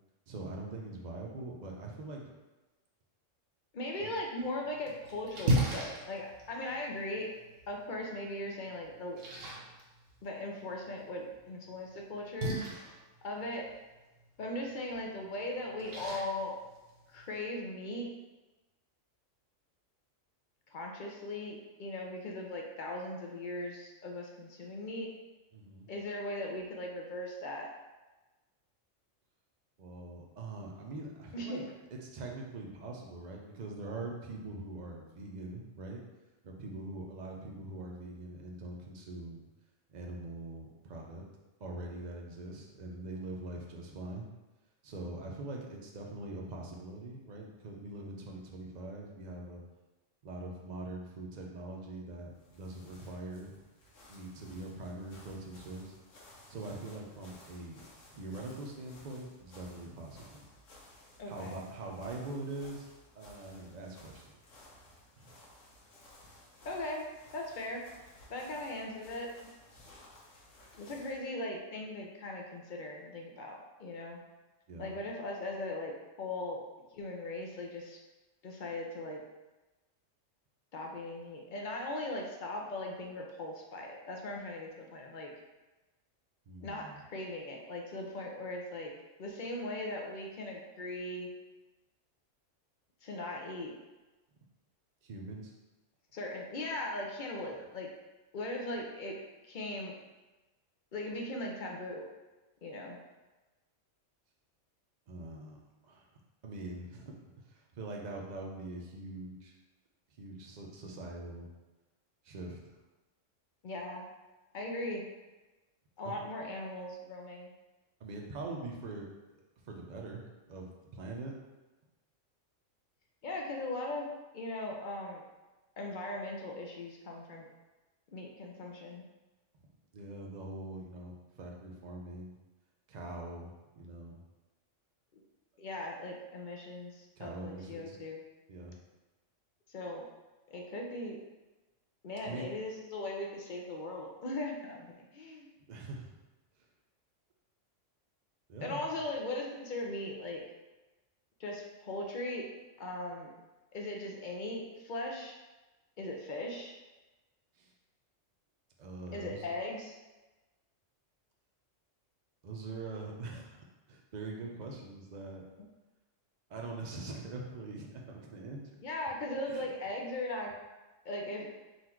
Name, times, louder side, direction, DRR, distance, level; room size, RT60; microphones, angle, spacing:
voice 1, 0.3-2.3 4.0-4.1 25.5-25.9 29.8-31.6 31.9-36.0 36.4-39.4 39.9-41.2 41.6-44.3 44.8-49.6 50.2-53.5 54.1-55.9 56.5-57.8 58.1-60.4 61.2-62.9 63.1-64.3 65.2-65.4 74.7-75.0 86.5-87.0 95.0-95.5 105.1-106.1 106.4-109.5 110.2-111.5 112.2-112.6 116.0-116.2 118.0-119.1 119.6-120.2 120.5-121.3 129.9-132.3 132.9-134.2 137.2-138.0 138.5-138.8 142.2-142.5 145.7-146.1 148.5-148.8 157.6-157.7 158.8-159.5 162.4-165.4 166.5-168.6 169.5-169.7, right 2 dB, 45° right, 0 dB, 0.6 m, -43 dB
voice 2, 3.7-7.3 7.7-9.2 10.2-12.6 13.2-13.7 14.4-16.6 17.1-18.1 20.7-25.1 25.9-27.7 31.3-31.6 61.2-61.6 66.6-67.0 67.3-67.8 68.3-69.3 70.7-74.2 74.8-75.9 76.2-76.6 76.9-78.0 78.4-79.2 80.7-85.3 86.6-88.9 89.2-91.3 93.0-93.7 96.1-97.9 98.3-99.2 99.5-100.0 100.9-102.0 102.6-103.0 113.6-114.0 114.5-115.1 116.0-117.5 123.2-124.1 124.3-125.2 125.8-127.5 128.1-129.0 135.6-138.2 139.7-140.0 140.5-141.2 142.0-145.5 148.6-150.4 151.4-152.5 152.8-153.3 153.7-155.4 156.0-156.7 159.1-159.9 165.6-165.7 168.8-170.5 171.0-171.5, left 1 dB, 50° left, 0 dB, 0.7 m, -39 dB
Splash splatter, 4.4-17.4, right 1 dB, 85° right, 1.2 m, -39 dB
sound 1, 52.2-71.2, left 1 dB, 80° left, 1.3 m, -58 dB
4.1 x 2.5 x 4.4 m, 1.1 s
omnidirectional pair, 1.3 m